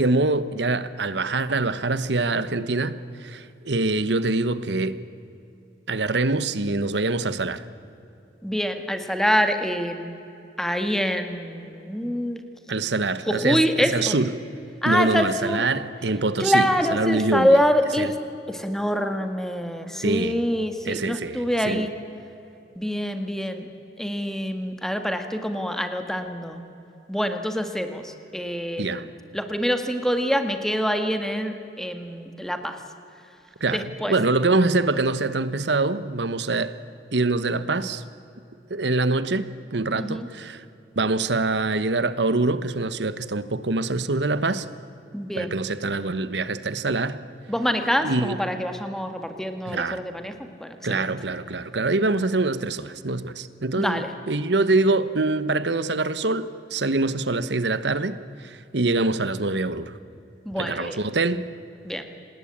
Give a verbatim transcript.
Mo- ya al bajar, al bajar hacia Argentina, eh, yo te digo que agarremos y nos vayamos al salar. Bien, al salar, eh, ahí en mm, Al salar, o sea, es, Jujuy es es, al sur. o... Ah, No, no, es no, al al sur. salar en Potosí, el Claro, es salar de el Uyuni. salar, Es es, el, es enorme. Sí, sí, sí, no ese, estuve sí, ahí. sí. Bien, bien. Eh, a ver, pará, estoy como anotando. Bueno, entonces hacemos. Ya, eh, los primeros cinco días me quedo ahí en, el, en La Paz. claro. Después, Bueno, lo que vamos a hacer para que no sea tan pesado, vamos a irnos de La Paz en la noche, un rato. ujú, Vamos a llegar a Oruro, que es una ciudad que está un poco más al sur de La Paz, para que no sea bien. tan largo el viaje hasta el salar. ¿Vos manejás como para que Y vayamos repartiendo las horas de claro, manejo? Bueno, claro, excelente. claro, claro, claro. Y vamos a hacer unas tres horas, no es más. Entonces, Dale. y yo te digo, mm, para que no nos agarre el sol, salimos a eso a las seis de la tarde y llegamos a las nueve a Oruro. Bueno, Agarramos un bien. hotel. Bien.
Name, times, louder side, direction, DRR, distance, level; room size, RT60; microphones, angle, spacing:
voice 1, 0.0-5.0 5.9-7.6 12.7-14.3 14.8-17.6 18.0-18.1 20.0-20.4 20.8-21.9 28.8-29.1 33.6-36.7 37.1-38.0 38.7-40.6 41.0-44.7 45.4-47.2 48.0-48.4 49.7-50.0 50.8-60.0 60.6-61.5, right 3 dB, 75° right, 14 dB, 1.1 m, -24 dB
voice 2, 8.4-10.1 10.6-12.4 13.3-14.2 14.8-15.6 16.4-18.1 18.5-21.9 22.8-23.7 24.0-26.6 27.1-29.1 29.3-32.8 33.7-34.1 40.0-40.3 45.1-45.6 47.5-50.3 50.6-51.0 53.7-54.1 60.5-61.0 61.8-62.0, equal, 5° left, 6 dB, 1.9 m, -25 dB
26.5 x 19.5 x 8.7 m, 2.8 s
head